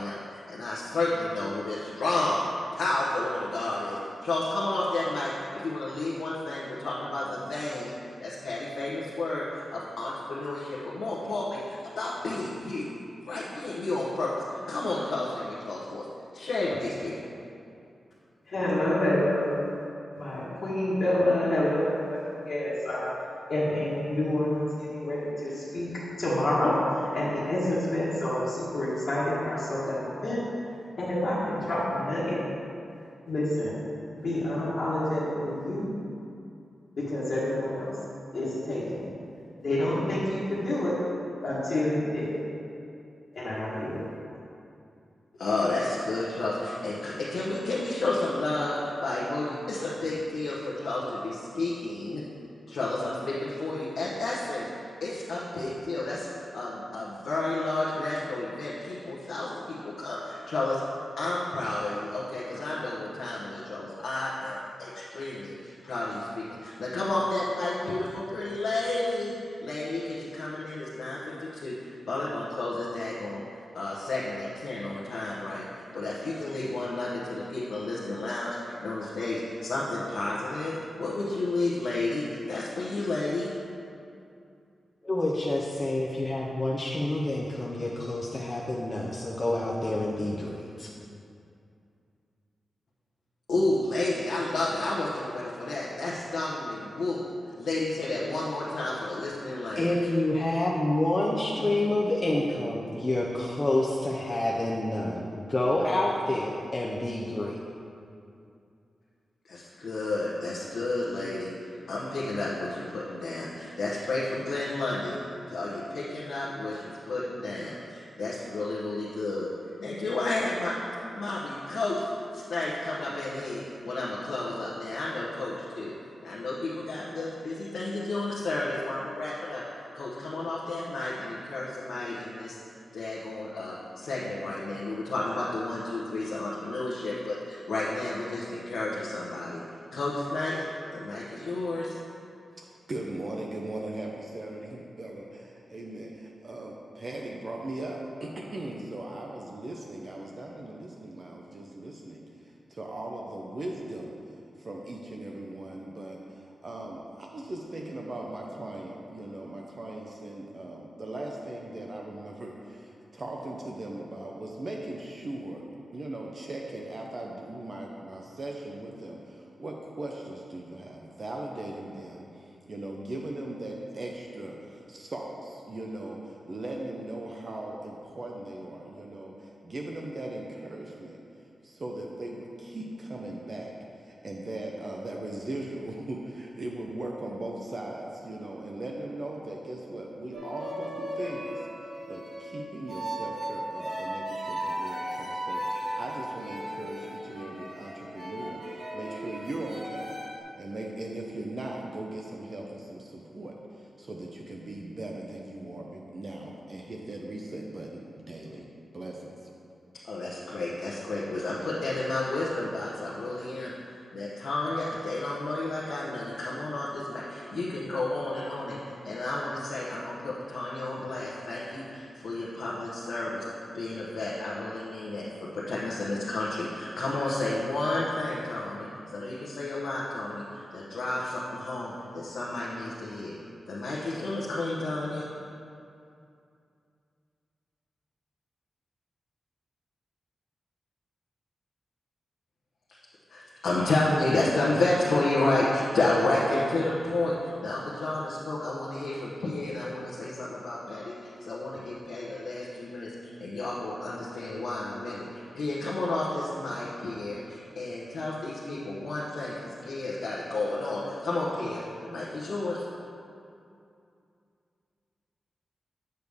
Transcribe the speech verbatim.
And I certainly know that strong, powerful word of God is. So come off that mic if you want to leave one thing. We're talking about the vein. That's Patty famous word of entrepreneurship, but more importantly, about being you, right? Being you on purpose. Come on, cuz, and we talk forth. Share with these people. Hello, hello. My Queen Bella, hello. Yes, I am in New Orleans getting ready to speak tomorrow at the Essence Fest, so I'm super excited for our sold out event. And if I can drop a nugget, listen, be unapologetically you, because everyone else is taken. They don't think you can do it until you do. And I don't do it. Oh, that's good, Charles. And, and can we can we show some love by emoji? It's a big deal for Charles to be speaking. Charles, I'm speaking for you. And that's it. It's a big deal. That's a, a very large national event. People, thousands of people come. Charles, I'm proud of you, okay? Because I know what time it is, Charles. I am extremely proud of you speaking. Now come off that mic, beautiful, pretty lady. Lady, because you're coming in. It's nine fifty-two. But I'm going to close this daggone Uh, second at ten on the time, right? But if you can leave one nugget to the people listening lounge on the stage, something positive, what would you leave, lady? That's for you, lady. I would just say if you have one stream of income, you're close to having none, so go out there and be great. Ooh, lady, I love it. I was getting ready for that. That's stung me. Woo. Lady, say that one more time for the listening lounge. If you have one stream of income, you're close to having none. Go out there and be great. That's good. That's good, lady. I'm picking up what you're putting down. That's straight from Glenn Lundy. So you're picking up what she's putting down. That's really, really good. And do I have my, my coach Stank coming up in here when I'm going to close up now? I know Coach too. I know people got busy things to do on the service. I'm going to wrap it up. Coach, come on off that mic and encourage somebody in this daggone uh, segment right now. We were talking about the one, two, threes of entrepreneurship, but right now we're just encouraging somebody. Coach Knight, the mic is yours. Good morning, good morning, happy Saturday. Amen. Uh, Patty brought me up, so I was listening. I was down in the listening lounge, just listening to all of the wisdom from each and every one. But um, I was just thinking about my client, you know, my clients, and uh, the last thing that I remember talking to them about was making sure, you know, checking after I do my, my session with them, what questions do you have? Validating them, you know, giving them that extra sauce, you know, letting them know how important they are, you know, giving them that encouragement so that they would keep coming back, and that uh, that residual, it would work on both sides, you know, and letting them know that, guess what, we all go through things, but keeping your self-care up and making sure that you're okay. So I just want to encourage each and every entrepreneur, make sure you're okay, and make and if you're not, go get some help and some support so that you can be better than you are now, and hit that reset button daily. Blessings. Oh, that's great. That's great. I put that in my wisdom box. I really am. That Tanya, they don't know you like I know you. Come on off this back. You can go on and on it. And I want to say, I'm going to put Tanya on blast. Thank you for your public service, being a vet. I really mean that, for protecting us in this country. Come on, say one thing, Tony. So that you can say a lot, Tony, that drive something home that somebody needs to hear. The mic is yours, Queen Tanya. I'm telling you, that's some vets for you, right? Direct to the point. Now, the John spoke, I want to hear from Pierre, and I want to say something about Patty, so I want to give Patty the last two minutes, and y'all will understand why in a minute. Pierre, come on off this mic, Pierre, and tell these people one thing, because Pierre's got it going on. Come on, Pierre, the mic is yours.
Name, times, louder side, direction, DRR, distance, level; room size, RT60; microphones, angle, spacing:
voice 1, 0.0-2.4 2.7-12.9 13.2-16.1 16.3-17.1 45.3-52.2 52.7-73.4 73.7-83.5 93.5-97.3 97.6-99.9 109.5-111.5 111.9-115.2 115.5-119.5 119.8-120.7 121.1-122.1 122.3-125.9 126.2-132.6 132.9-139.6 139.9-140.6 140.9-141.9 210.0-223.4 223.7-233.3 233.7-235.3 242.9-243.0 243.3-262.9, left 2 dB, 80° left, -7 dB, 1.0 m, -31 dB
voice 2, 18.5-19.7 20.2-23.1 23.5-25.9 26.2-30.4 31.0-32.4 33.3-33.8 34.2-35.8 37.0-37.9 38.3-39.0 39.6-41.0 41.4-42.4 43.3-44.0, left 1 dB, 50° left, -9 dB, 1.3 m, -28 dB
voice 3, 85.0-90.9 99.8-107.6, left 1 dB, 20° left, -4 dB, 0.5 m, -28 dB
voice 4, 142.6-165.6 165.9-181.2 181.6-183.7 184.0-200.1 200.6-208.6 208.9-209.5, right 1 dB, 35° right, -1 dB, 0.6 m, -39 dB
sound 1, 190.3-200.4, equal, 60° right, 1.1 m, -36 dB
7.9 x 6.7 x 3.5 m, 2.5 s
wide cardioid pair, 180°, 0 cm